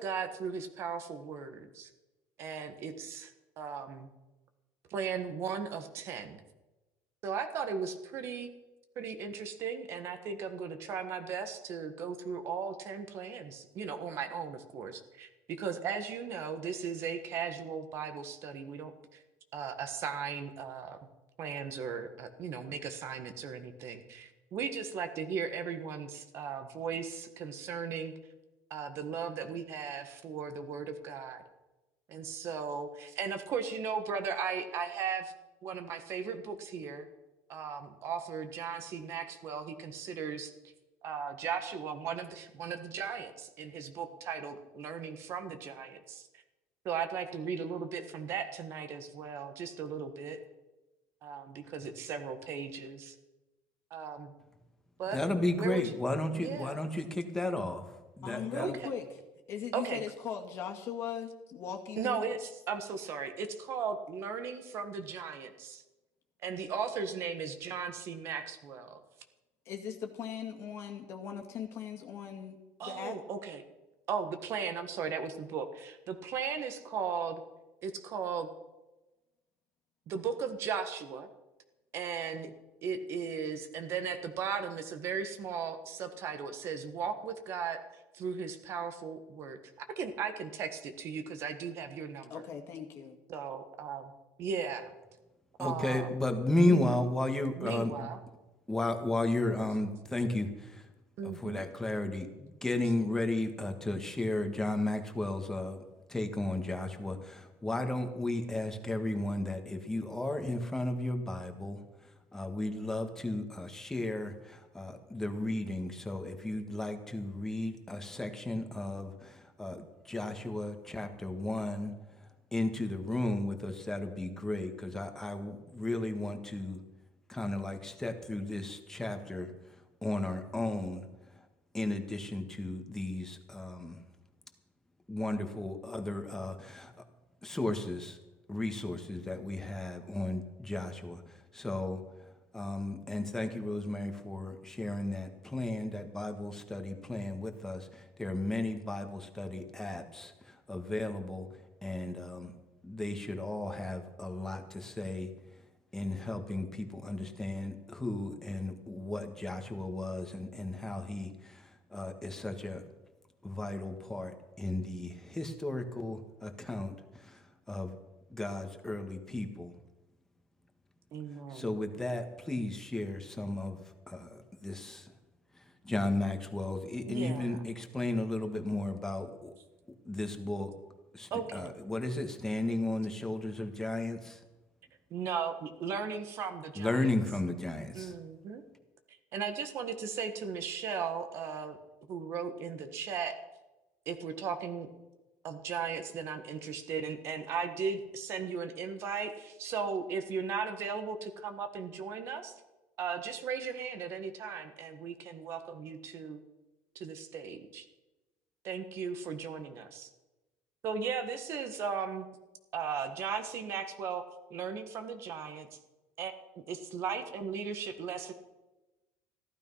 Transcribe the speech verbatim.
God through his powerful words. And it's um, plan one of ten. So I thought it was pretty, pretty interesting. And I think I'm going to try my best to go through all ten plans, you know, on my own, of course, because as you know, this is a casual Bible study. We don't uh, assign uh, plans or, uh, you know, make assignments or anything. We just like to hear everyone's uh, voice concerning uh, the love that we have for the Word of God. And so, and of course, you know, brother, I, I have one of my favorite books here. Um, author John C. Maxwell, he considers uh, Joshua one of the, one of the giants in his book titled Learning from the Giants. So I'd like to read a little bit from that tonight as well, just a little bit, um, because it's several pages. Um, but That'll be great. You, why don't you yeah. Why don't you kick that off? That, um, real quick. Is it, you okay. said it's called Joshua Walking? No, it's, I'm so sorry. It's called Learning from the Giants. And the author's name is John C. Maxwell. Is this the plan on, the one of ten plans on the oh, app? Oh, okay. Oh, the plan. I'm sorry. That was the book. The plan is called, it's called The Book of Joshua. And it is, and then at the bottom, it's a very small subtitle. It says, Walk with God through his powerful word. I can I can text it to you because I do have your number. Okay, thank you. So um, yeah. Okay, um, but meanwhile, while you're um, meanwhile. while while you're um, thank you mm-hmm. for that clarity. Getting ready uh, to share John Maxwell's uh, take on Joshua. Why don't we ask everyone that if you are in front of your Bible, uh, we'd love to uh, share uh, the reading. So if you'd like to read a section of uh, Joshua chapter one into the room with us, that'll be great, because I, I really want to kind of like step through this chapter on our own in addition to these um, wonderful other uh, sources, resources that we have on Joshua. So, um, and thank you, Rosemary, for sharing that plan, that Bible study plan with us. There are many Bible study apps available, and um, they should all have a lot to say in helping people understand who and what Joshua was and, and how he uh, is such a vital part in the historical account of God's early people. Amen. So with that, please share some of uh, this John Maxwell, and yeah. even explain a little bit more about this book. Okay. Uh, what is it, Standing on the Shoulders of Giants? No, Learning from the Giants. Learning from the Giants. Mm-hmm. And I just wanted to say to Michelle, uh, who wrote in the chat, if we're talking of giants, then I'm interested. And, and I did send you an invite. So if you're not available to come up and join us, uh, just raise your hand at any time and we can welcome you to, to the stage. Thank you for joining us. So yeah, this is um, uh, John C. Maxwell, Learning from the Giants, and it's life and leadership lesson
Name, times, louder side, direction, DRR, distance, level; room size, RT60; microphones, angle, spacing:
voice 1, 0.0-1.9 2.4-3.3 3.6-4.1 4.9-6.4 7.2-8.5 8.9-15.3 15.6-19.2 19.5-21.0 21.4-28.1 28.7-31.4 32.1-35.3 35.6-37.0 37.5-40.5 41.0-46.3 46.8-50.4 51.2-53.2 53.9-54.3 55.0-55.2 55.6-55.8 56.3-56.8 58.6-58.9 59.7-60.0 62.0-65.8 66.4-69.0 72.8-73.6 74.1-77.4 77.8-78.5 80.1-81.3 81.9-82.5 82.8-87.8 88.1-89.6 90.0-92.4 93.3-94.1 94.4-94.9 95.6-96.1 96.7-96.8 97.6-98.2 101.2-101.7 171.1-171.7 177.1-177.5 181.3-181.7 185.1-187.0 187.9-188.6 189.3-191.8 192.1-193.4 194.0-194.9 195.4-202.5 203.0-206.4 206.9-207.8 208.6-210.1 210.8-212.3 212.7-214.2 214.5-215.7 216.2-218.3, right 6 dB, 50° right, 8 dB, 1.5 m, -37 dB
voice 2, 55.0-58.8 95.6-98.1 98.7-100.9 101.2-105.8 106.1-126.8 127.3-131.5 131.7-134.1 135.1-137.1 137.4-138.2 138.5-152.5 152.8-155.7 155.9-162.8 163.4-168.0 168.3-169.8 171.5-175.1 175.5-179.5 180.0-180.7 181.1-184.4 186.7-188.2, left 2 dB, 10° left, 5 dB, 1.8 m, -35 dB
voice 3, 58.2-59.0 59.5-62.2 69.7-73.2 92.3-93.2, left 8 dB, 50° left, 3 dB, 2.0 m, -39 dB
15.0 x 12.0 x 5.7 m, 1.1 s
cardioid pair, 130°, 5 cm